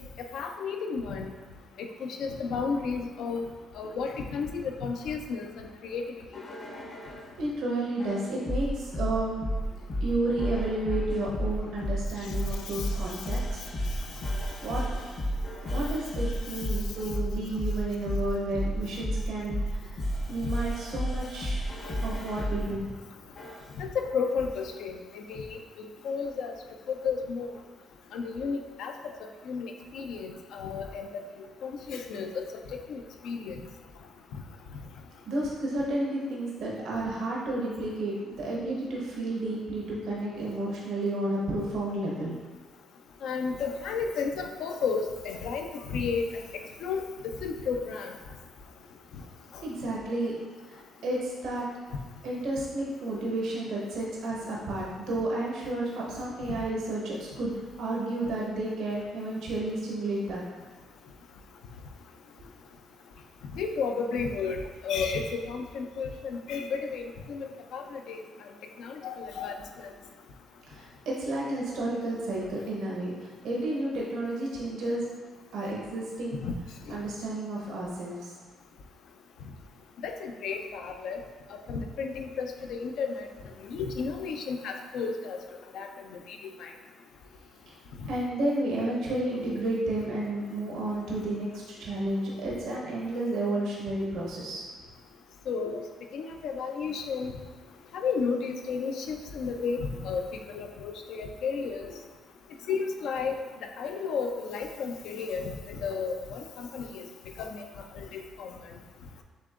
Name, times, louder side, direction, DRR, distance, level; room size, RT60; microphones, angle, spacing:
voice 1, 0.3-1.3 2.0-3.5 3.8-5.5 5.8-6.1 23.8-25.6 26.0-26.5 26.9-27.5 28.1-28.9 29.5-31.2 31.6-32.4 32.7-33.6 43.2-46.4 46.8-47.0 47.4-48.1 63.5-68.2 68.8-69.6 76.4-76.5 76.9-77.0 80.0-81.2 81.7-83.3 83.7-85.4 85.7-85.9 86.3-86.7 95.5-95.8 96.1-97.3 97.9-100.2 100.5-101.9 102.7-103.3 103.8-107.0 107.4-107.6 107.9-108.5, left 5 dB, 80° left, 4 dB, 0.4 m, -32 dB
sound 1, 6.3-7.3 8.0-22.7 23.3-23.7, equal, 55° left, 0.9 m, -32 dB
voice 2, 7.4-9.5 10.0-13.6 14.6-14.8 15.7-21.6 22.0-22.9 35.2-42.3 49.6-50.4 50.7-51.7 52.2-60.4 70.7-75.1 75.5-76.5 76.9-78.3 87.7-87.8 88.1-94.6 95.7-95.8, right 1 dB, 85° right, -4 dB, 0.9 m, -31 dB
7.0 x 2.8 x 2.4 m, 1.4 s
cardioid pair, 90°, 0 cm